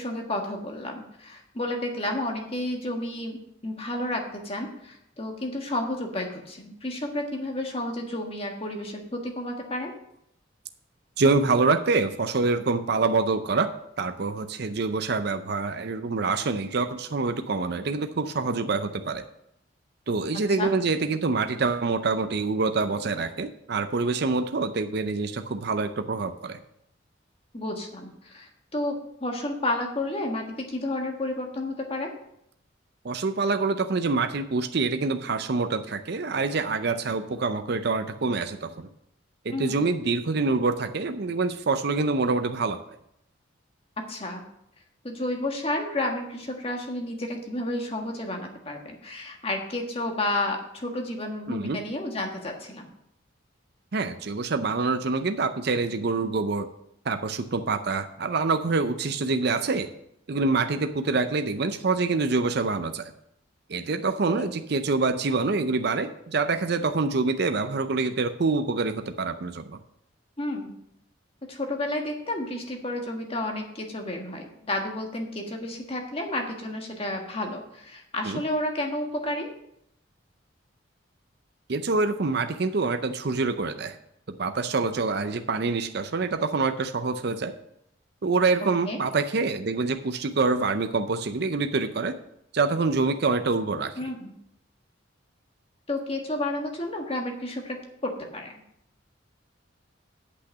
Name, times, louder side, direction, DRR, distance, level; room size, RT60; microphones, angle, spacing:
voice 1, 0.0-3.4 3.6-9.9 20.6-20.7 27.5-32.1 39.5-39.8 44.1-44.4 45.0-52.9 64.3-64.4 70.4-70.7 71.5-79.5 88.8-89.0 94.0-94.3 95.9-97.8 98.0-98.5, left 1 dB, 30° left, 2 dB, 1.5 m, -31 dB
voice 2, 11.2-13.7 14.0-19.2 20.1-26.6 33.0-38.7 39.4-42.8 51.5-51.8 53.9-56.7 57.1-59.9 60.3-63.1 63.7-69.8 78.2-78.4 81.7-83.9 84.4-87.5 88.2-92.1 92.5-93.9, right 3 dB, 55° right, 8 dB, 0.6 m, -26 dB
8.2 x 5.8 x 7.3 m, 0.77 s
head